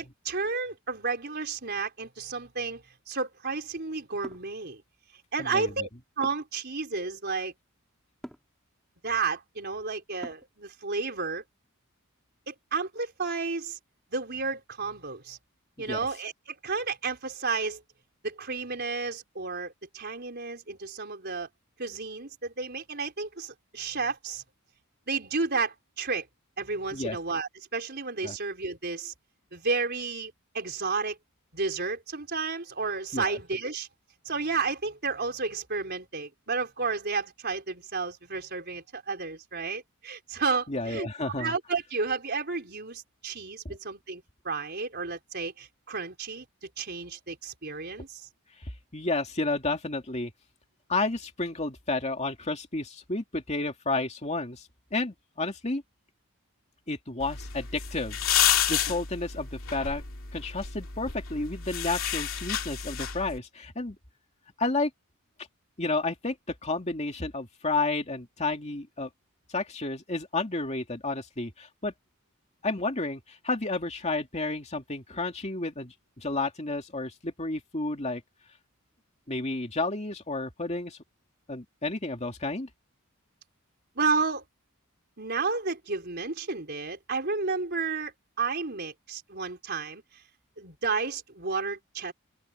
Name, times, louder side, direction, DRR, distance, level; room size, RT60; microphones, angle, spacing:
voice 1, 0.0-4.8 5.3-5.9 6.2-7.5 9.0-11.4 12.5-13.8 14.1-15.4 15.8-17.8 18.2-21.5 21.8-24.4 25.1-26.3 26.6-29.1 29.5-31.2 31.5-33.9 34.2-48.3 83.9-84.4 85.2-88.1 88.4-90.0 90.6-92.1, right 4 dB, 50° right, 4.5 m, -32 dB
sound 1, 4.2-4.5 6.2-6.6 8.2-8.5 10.2-10.6, equal, ahead, 4.7 m, -43 dB
voice 2, 5.4-5.7 15.8-16.0 26.9-27.2 28.2-28.4 33.1-33.3 40.7-41.5 43.6-43.7 48.9-50.3 50.9-55.8 56.9-60.0 60.3-64.0 64.6-64.9 65.8-69.1 69.5-71.9 72.6-78.2 79.3-81.0 81.5-82.7, left 2 dB, 30° left, 2.5 m, -31 dB
sound 2, 57.2-63.4, left 9 dB, 70° left, 2.7 m, -30 dB
open air
head